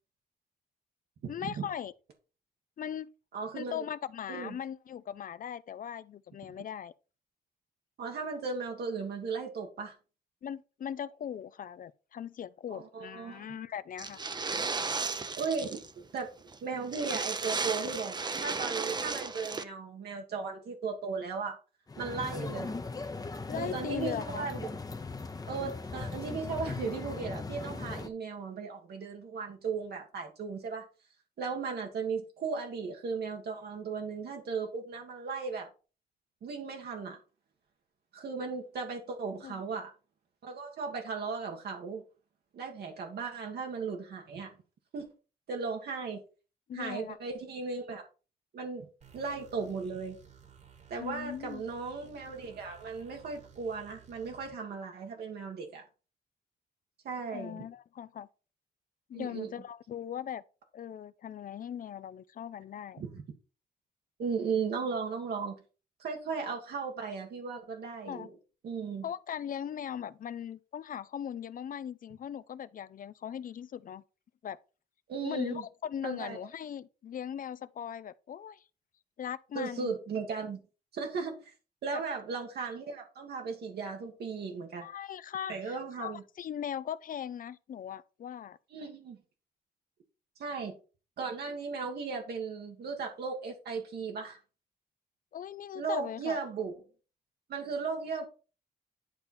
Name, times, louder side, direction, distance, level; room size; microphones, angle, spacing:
voice 1, 1.3-1.9 2.8-3.1 3.5-6.9 10.4-14.2 23.5-24.5 39.4-39.6 46.7-47.2 51.0-51.6 57.3-58.3 59.1-60.4 60.7-63.0 68.1-68.3 69.0-74.0 74.4-74.6 75.2-78.6 79.2-79.9 81.9-82.0 84.8-86.1 86.4-88.6 95.3-96.4, left 9 dB, 60° left, 0.5 m, -39 dB
voice 2, 3.3-3.8 4.3-4.5 8.0-9.9 12.7-13.5 15.4-16.3 16.6-21.5 22.0-22.7 23.6-24.7 25.5-30.8 31.4-35.7 36.4-37.2 38.1-39.9 40.4-42.0 42.5-44.5 44.9-45.1 45.5-46.2 46.7-48.0 48.5-48.8 49.1-50.2 50.9-55.8 57.0-57.6 59.1-59.5 63.0-63.2 64.2-65.5 66.0-68.3 68.6-69.0 75.1-75.6 76.0-76.4 79.5-80.6 80.9-81.5 81.8-84.9 85.5-86.2 88.7-89.2 90.4-90.8 91.2-94.4 95.7-96.7 97.5-98.2, right 5 dB, 85° right, 1.7 m, -36 dB
sound 1, 14.0-15.9 16.2-16.3 16.5-16.6 16.9-19.6, right 4 dB, 25° right, 0.6 m, -34 dB
sound 2, 21.9-28.1, left 3 dB, 25° left, 0.8 m, -39 dB
sound 3, 49.0-54.6, right 7 dB, 45° right, 1.6 m, -56 dB
10.5 x 4.1 x 4.4 m
wide cardioid pair, 120°, 16 cm